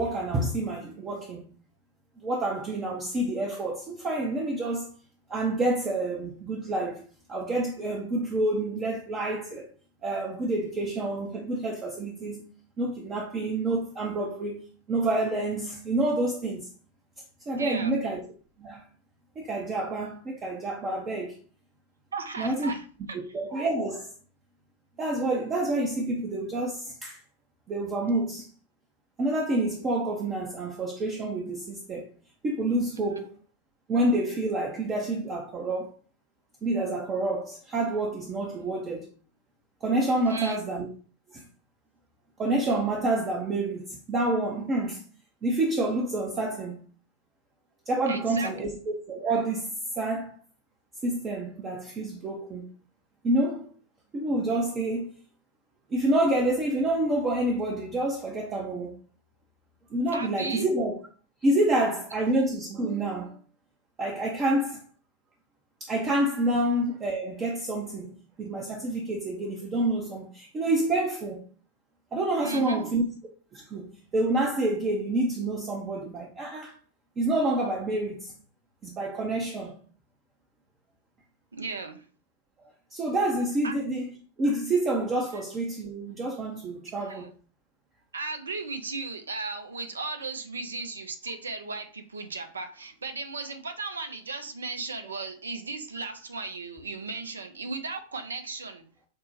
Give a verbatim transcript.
work and I'll see my working. What I'm doing, I'll see the efforts. So fine, let me just and get um, good life. I'll get um, good road, let light, um, good education, good health facilities, no kidnapping, no armed robbery, no violence. You know those things. So again, Yeah. make I make I japa, make I japa, beg. Nothing. Yes, that's why that's why you see people they'll just they overmoot. Another thing is poor governance and frustration with the system. People lose hope when they feel like leadership are corrupt, leaders are corrupt, hard work is not rewarded. Connection matters than connection matters than merit. That one, hmm, the future looks uncertain. Java becomes an Exactly. escape for all this sad system that feels broken. You know, people will just say, if you don't get, they say, if you don't know about anybody, just forget about. You will not be like, is it Abi, that, is it that I went to school now? Like I can't, I can't now um, get something with my certificate again if you don't know something. You know, it's painful. I don't know how someone will finish school. They will not say again, you need to know somebody by, uh-uh. It's no longer by merit, it's by connection. yeah. So that's the, sy- the, the, the system will just frustrate you. You just want to travel. I agree with you uh, with all those reasons you've stated why people japa. But the most important one you just mentioned was is this last one you you mentioned. Without connection,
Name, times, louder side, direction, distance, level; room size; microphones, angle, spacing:
voice 1, 0.0-1.4 2.2-4.9 5.3-7.0 7.3-9.7 10.0-12.5 12.8-16.7 17.5-18.2 18.6-18.8 19.4-21.4 22.4-22.7 23.1-24.1 25.0-27.2 27.7-28.5 29.2-32.1 32.4-33.3 33.9-35.9 36.6-39.1 39.8-40.9 41.3-41.4 42.4-45.0 45.4-46.7 47.9-50.4 51.0-52.7 53.2-53.7 54.1-55.2 55.9-58.9 59.9-61.0 61.4-63.4 64.0-64.8 65.8-71.5 72.1-73.0 73.5-76.7 77.2-78.3 78.8-79.8 82.9-84.1 84.4-87.3, right 2 dB, 25° right, 0.5 m, -28 dB
voice 2, 17.6-18.0 22.1-23.2 33.0-33.2 40.2-40.6 48.1-48.5 60.1-60.7 72.4-72.8 81.5-82.0 83.6-83.8 85.3-85.4 86.9-87.3 88.1-98.8, right 3 dB, 75° right, 0.5 m, -36 dB
5.1 x 2.1 x 2.7 m
figure-of-eight pair, 90°, 0 cm